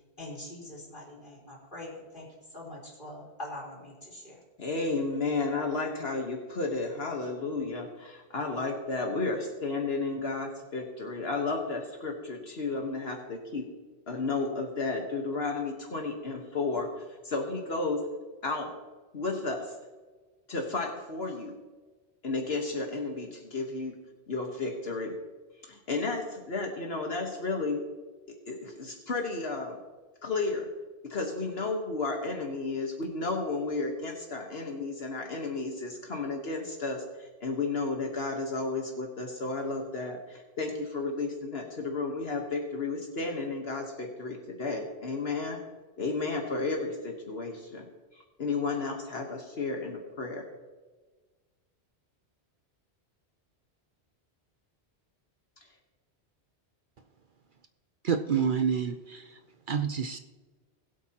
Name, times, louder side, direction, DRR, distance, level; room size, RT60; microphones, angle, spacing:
voice 1, 0.2-4.4, left 1 dB, 50° left, -3 dB, 3.7 m, -43 dB
voice 2, 4.6-13.6 14.1-18.1 18.4-18.7 19.1-19.8 20.5-21.6 22.2-23.9 24.3-25.2 25.5-27.8 28.3-29.8 30.2-30.7 31.0-45.6 46.0-47.9 48.1-50.5 55.6-55.8, left 3 dB, 65° left, 1 dB, 1.5 m, -33 dB
voice 3, 58.0-59.2 59.7-60.2, right 7 dB, 55° right, 9 dB, 0.7 m, -28 dB
20.5 x 8.3 x 2.9 m, 1.3 s
omnidirectional pair, 1.1 m